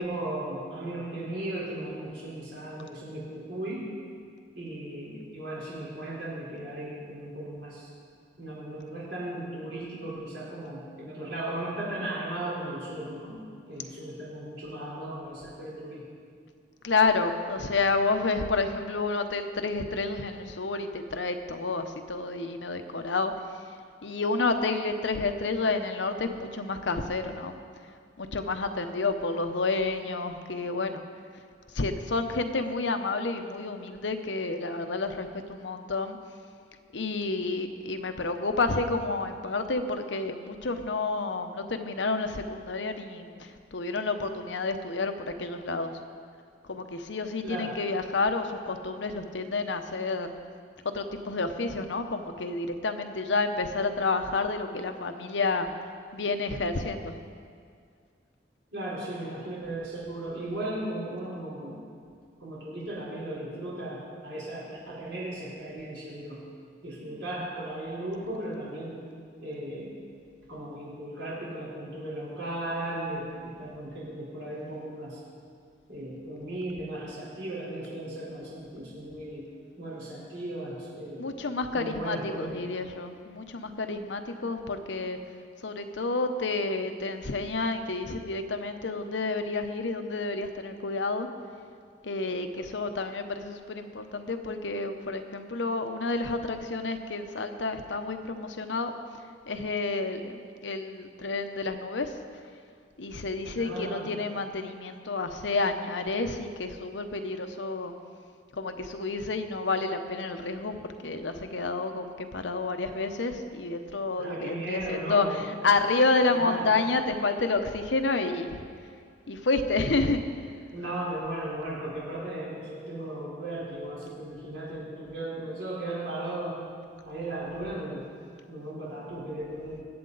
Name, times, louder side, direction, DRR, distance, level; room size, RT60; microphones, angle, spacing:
voice 1, 0.0-3.8 4.5-7.9 8.4-13.4 13.7-16.0 47.4-47.7 58.7-61.8 62.4-66.4 66.8-69.0 69.4-69.9 70.5-75.2 75.9-79.5 79.8-81.4 81.7-82.6 103.6-104.2 114.2-115.4 116.3-116.7 120.7-126.6 127.0-128.0 128.5-129.8, right 1 dB, 75° right, -7 dB, 4.0 m, -36 dB
voice 2, 16.8-23.3 24.0-27.6 28.2-31.0 31.7-36.2 36.9-45.9 46.7-50.3 50.9-55.7 56.1-57.2 81.2-85.2 85.6-91.3 92.0-98.9 99.5-102.1 103.0-107.9 108.6-118.6 119.3-120.2, left 3 dB, 85° left, 7 dB, 0.9 m, -29 dB
20.5 x 8.7 x 4.0 m, 2.1 s
head